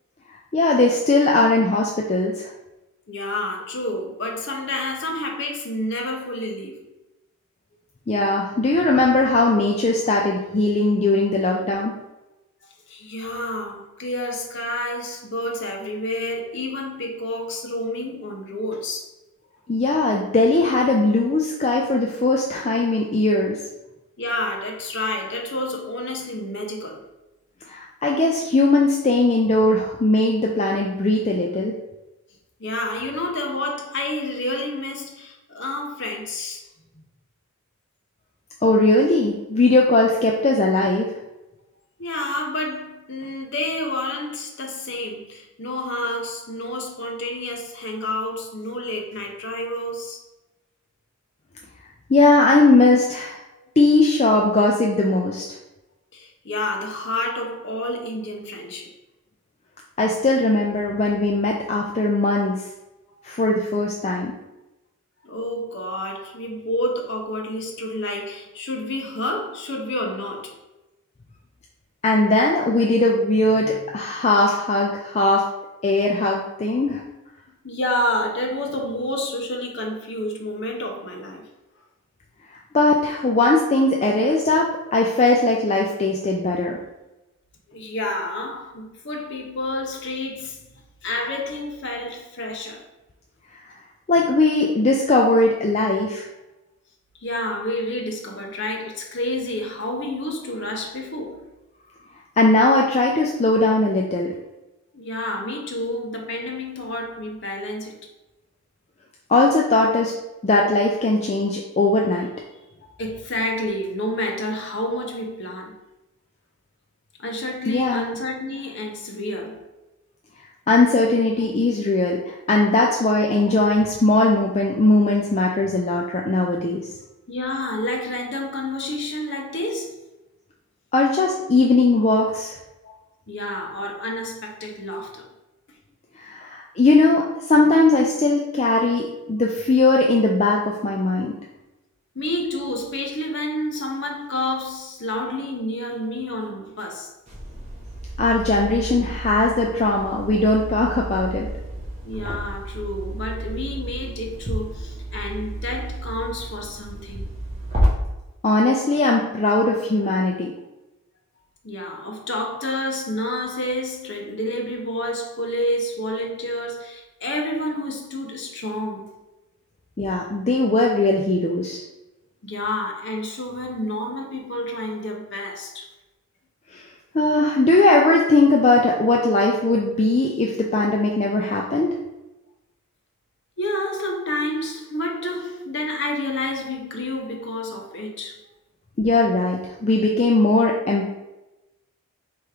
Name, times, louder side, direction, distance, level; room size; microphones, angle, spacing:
voice 1, 0.5-2.5 8.1-11.9 19.7-23.6 27.7-31.7 38.6-41.1 52.1-53.4 53.8-55.5 60.0-62.6 63.2-64.3 72.0-75.5 75.8-77.0 82.7-86.7 94.1-96.2 102.4-104.3 109.3-110.1 110.4-112.3 117.7-118.1 120.7-126.8 130.9-132.6 136.2-141.3 148.2-151.5 158.4-160.5 170.0-171.8 176.7-176.8 177.1-181.9 189.0-191.1, left 2 dB, 30° left, 0.3 m, -19 dB
voice 2, 3.1-6.9 12.9-19.1 24.2-27.0 32.6-36.6 42.0-50.2 56.1-58.9 65.2-70.6 76.0-76.1 77.6-81.5 87.7-90.7 91.0-92.9 97.2-101.5 104.9-108.0 113.0-115.8 117.2-119.6 123.4-123.5 127.3-130.0 132.8-133.0 133.3-135.3 142.1-147.1 152.0-157.3 161.6-169.2 172.4-175.9 183.6-188.4, left 1 dB, 50° left, 0.8 m, -29 dB
sound 1, 147.3-157.9, right 1 dB, 30° right, 1.0 m, -30 dB
3.5 x 3.0 x 4.8 m
head